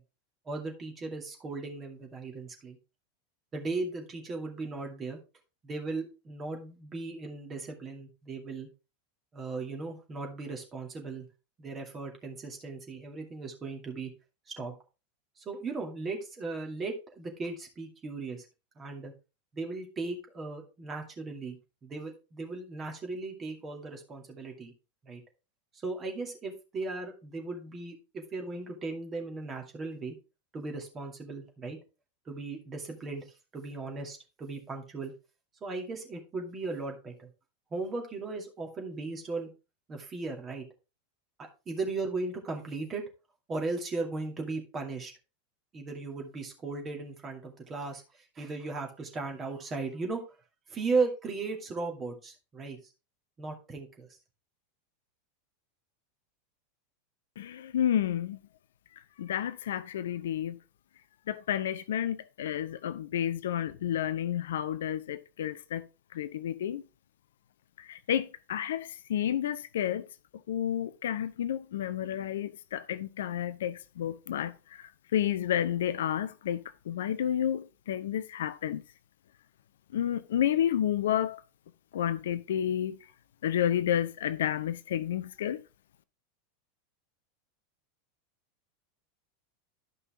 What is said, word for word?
or the teacher is scolding them with iron's clay. The day the teacher would be not there, they will not be in discipline. They will, uh, you know, not be responsible. Their effort, consistency, everything is going to be stopped. So you know, let's uh, let the kids be curious, and they will take uh, naturally. They will they will naturally take all the responsibility, right? So I guess if they are, they would be, if we are going to tend them in a natural way to be responsible, right? To be disciplined, to be honest, to be punctual. So I guess it would be a lot better. Homework, you know, is often based on the fear, right? Uh, either you are going to complete it, or else you are going to be punished. Either you would be scolded in front of the class, either you have to stand outside. You know, fear creates robots, right? Not thinkers. Hmm, that's actually deep. The punishment is uh, based on learning how does it kills the creativity. Like I have seen these kids who can, you know, memorize the entire textbook but freeze when they ask, like, why do you think this happens? Mm, maybe homework quantity really does a damage thinking skill.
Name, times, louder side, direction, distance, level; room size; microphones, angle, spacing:
voice 1, 0.5-2.8 3.5-5.2 5.6-8.7 9.3-11.3 11.6-14.1 14.5-14.7 15.4-18.5 18.8-19.1 19.5-24.7 25.0-25.2 25.7-30.2 30.5-31.8 32.3-35.1 35.6-37.3 37.7-39.5 39.9-40.6 41.4-43.0 43.5-45.1 45.7-50.2 50.7-52.9 53.4-54.1, right 3 dB, 25° right, 2.4 m, -37 dB
voice 2, 57.4-58.4 59.2-60.6 61.3-66.8 67.8-70.1 70.5-78.8 79.9-81.4 81.9-83.0 83.4-85.6, left 10 dB, 65° left, 0.5 m, -31 dB
12.0 x 5.4 x 3.6 m
figure-of-eight pair, 85°, 0 cm